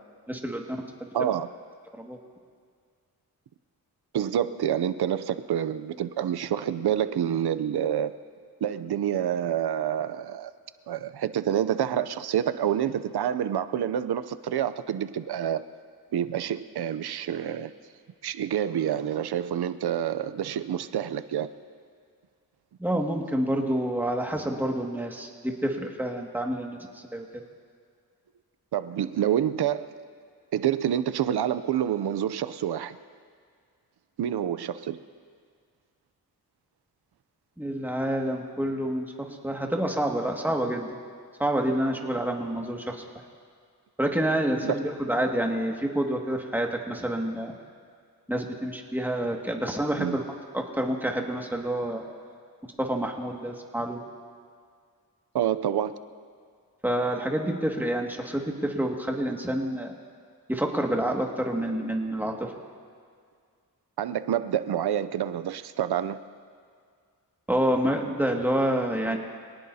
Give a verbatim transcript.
الناس اللي قدامك بتبقى اه كهرباء. بالظبط، يعني انت نفسك ب- بتبقى مش واخد بالك ان ال- لا الدنيا حته ان انت تحرق شخصيتك او ان انت تتعامل مع كل الناس بنفس الطريقه. اعتقد دي بتبقى بيبقى شيء آه، مش آه، مش ايجابي. يعني انا شايفه ان انت ده شيء مستهلك يعني. اه ممكن برضو على حسب برضو الناس دي بتفرق فعلا، تعامل الناس ازاي وكده. طب لو انت قدرت ان انت تشوف العالم كله من منظور شخص واحد، مين هو الشخص ده؟ العالم كله من شخص واحد هتبقى صعبة، لا صعبة جدا. صعبة دي إن أنا أشوف العالم من منظور شخص واحد. ولكن يعني الإنسان بياخد عادي، يعني في قدوة كده في حياتك مثلا، ناس بتمشي فيها ك... بس أنا بحب المنطق أكتر. ممكن أحب مثلا اللي هو مصطفى محمود ده، اسمع له. اه طبعا. فالحاجات دي بتفرق، يعني الشخصيات دي بتفرق وبتخلي الإنسان يفكر بالعقل أكتر من من العاطفة. عندك مبدأ معين كده ما تقدرش تستغنى عنه؟ اه مبدأ اللي هو يعني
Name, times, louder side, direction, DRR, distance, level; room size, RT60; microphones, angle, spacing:
voice 1, 0.3-0.8 2.0-2.2 22.8-27.3 37.6-40.9 41.4-43.0 44.0-44.8 45.1-47.5 48.3-50.2 50.5-52.0 52.8-54.0 56.8-60.0 60.5-62.5 67.5-69.2, right 1 dB, 5° right, 1 dB, 2.0 m, -28 dB
voice 2, 1.1-1.5 4.1-8.1 8.6-10.5 10.9-15.6 16.1-17.7 18.2-21.5 28.7-29.9 30.5-33.0 34.2-35.0 44.6-44.8 50.0-50.2 55.3-56.0 64.0-66.2, right 10 dB, 90° right, 13 dB, 0.6 m, -27 dB
25.0 x 18.5 x 2.8 m, 2.1 s
cardioid pair, 65°, 38 cm